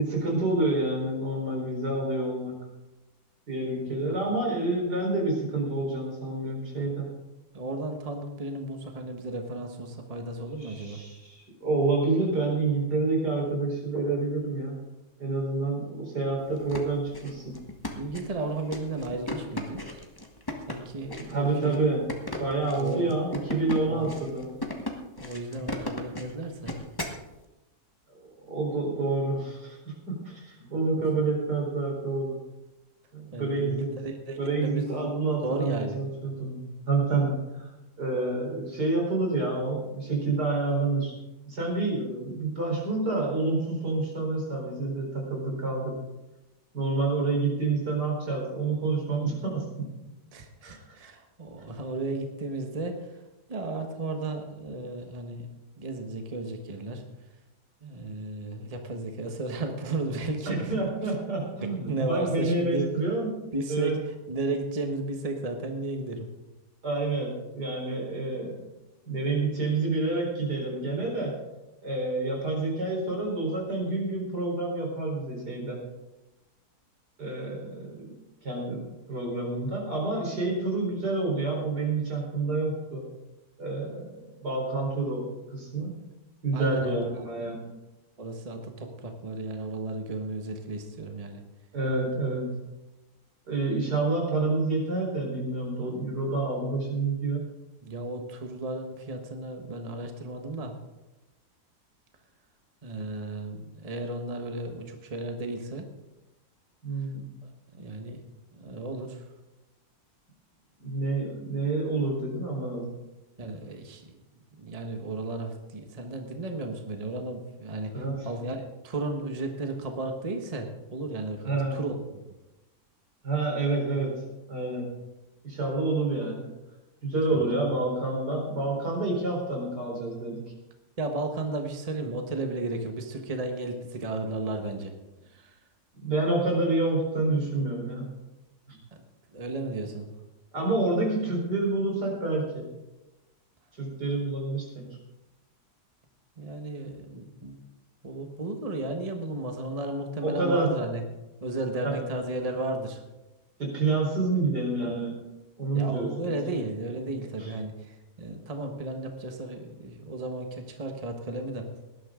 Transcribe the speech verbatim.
sıkıntı oluyor yani normal vize alıyor olmak diğer ülkelere ama e, ben de bir sıkıntı olacağını sanmıyorum şeyden. Oradan tanıdık birini bulsak hani bize referans olsa faydası olur mu acaba? Olabilir. Ben İngiltere'deki arkadaşı verebilirim ya. En azından bu seyahatte problem çıkmasın. İngiltere Avrupa Birliği'nden ayrılmış mıydı? Sanki Tabii tabii. Bayağı oldu ya. iki bin on altıda. o yüzden onu kabul etmezlerse. O da doğru. Onu kabul etmezler doğru. Yani Brexit. İngiltere'ye de Brexit gitmemiz adına zor yani. Tabii tabii. Ee, şey yapılır ya. O bir şekilde ayarlanır. Sen bir, bir başvur da olumsuz sonuçlanırsa bize de takıldı kaldı. Normal oraya gittiğimizde ne yapacağız? Onu konuşmamız lazım. O- Oraya gittiğimizde ya artık orada e, hani gezilecek, görecek yerler. E, yapay zeka sorar buluruz belki. Ne Bak varsa beni şimdi eleştiriyor. bilsek, Evet. nereye gideceğimizi bilsek zaten niye gidelim? Aynen. Yani e, nereye gideceğimizi bilerek gidelim gene de. E, yapay zekayı sorarız. O zaten gün gün program yapar bize şeyden. E, kendi programında. Ama şey turu güzel oldu ya. O benim hiç aklımda yoktu. E, Balkan turu kısmı. Güzel Aynen geldi o. baya. Orası ata toprakları yani oraları görmeyi özellikle istiyorum yani. Evet, evet. E, inşallah paramız yeter de bilmiyorum. Do- Euro da aldı başını gidiyor. Ya o turların fiyatını ben araştırmadım da eee, eğer onlar böyle uçuk şeyler değilse Hmm. yani e, olur. Ne, ne olur dedin anlamadım. Yani iş- yani oralar senden dinlemiyor musun beni? Orada yani al yani turun ücretleri kabarık değilse olur yani Ha, tur ha, evet evet. Aynen. İnşallah olur yani. Güzel olur ya Balkan'da. Balkan'da iki hafta mı kalacağız dedik. ya Balkan'da bir şey söyleyeyim mi? Otele bile gerek yok. Biz Türkiye'den gelip ağırlarlar bence. Ben o kadar iyi olduklarını düşünmüyorum ya. Öyle mi diyorsun? Ama oradaki Türkleri bulursak belki. Türkleri bulabilirsek. Yani bul- bulunur ya niye bulunmasın? Onların O muhtemelen vardır kadar hani özel dernek yani, tarzı yerler vardır. e, plansız mı gidelim yani? Onu mu Ya o öyle diyorsunuz? değil, öyle değil tabii yani. E, tamam plan yapacaksak e, o zaman ka- çıkar kağıt kalemi de.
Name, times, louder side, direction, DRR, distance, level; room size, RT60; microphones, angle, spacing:
voice 1, 0.0-2.5 3.5-7.1 10.6-14.8 15.2-17.5 21.0-22.0 22.4-24.5 28.5-32.4 33.1-33.9 34.4-36.6 36.9-37.7 38.0-41.1 41.5-45.9 46.7-49.9 50.6-50.8 60.4-63.3 63.7-64.0 66.8-68.7 69.1-71.3 71.8-75.8 77.2-78.1 78.4-78.8 79.1-83.0 83.6-85.9 86.4-87.7 91.7-92.5 93.5-97.5 106.8-107.3 110.8-112.9 117.9-118.3 121.4-121.8 123.2-124.1 124.5-124.8 125.4-126.5 127.0-130.4 136.0-138.1 138.7-138.8 140.5-142.6 143.8-144.8 150.2-150.7 151.8-151.9 153.6-155.1 155.6-156.4 157.4-157.5, right 3 dB, 80° right, -1 dB, 4.9 m, -28 dB
voice 2, 3.9-4.2 7.5-11.0 17.9-20.0 20.7-21.8 22.8-23.1 23.9-24.1 25.2-26.7 33.3-34.9 35.4-36.0 50.3-53.1 53.5-55.5 55.8-57.0 57.8-60.7 61.0-61.1 61.8-62.9 63.5-66.3 86.5-87.3 88.2-91.4 97.8-100.8 102.8-105.9 107.8-108.2 108.6-109.2 113.4-114.1 114.6-122.0 127.3-127.5 131.0-134.9 135.3-135.6 138.9-139.0 139.3-140.1 146.4-147.6 148.0-151.0 151.4-153.0 155.7-161.7, right 2 dB, 25° right, 4 dB, 1.3 m, -34 dB
sound 1, 16.5-27.2, left 1 dB, 15° left, 1.4 m, -37 dB
18.5 x 12.0 x 3.8 m, 1.0 s
omnidirectional pair, 1.7 m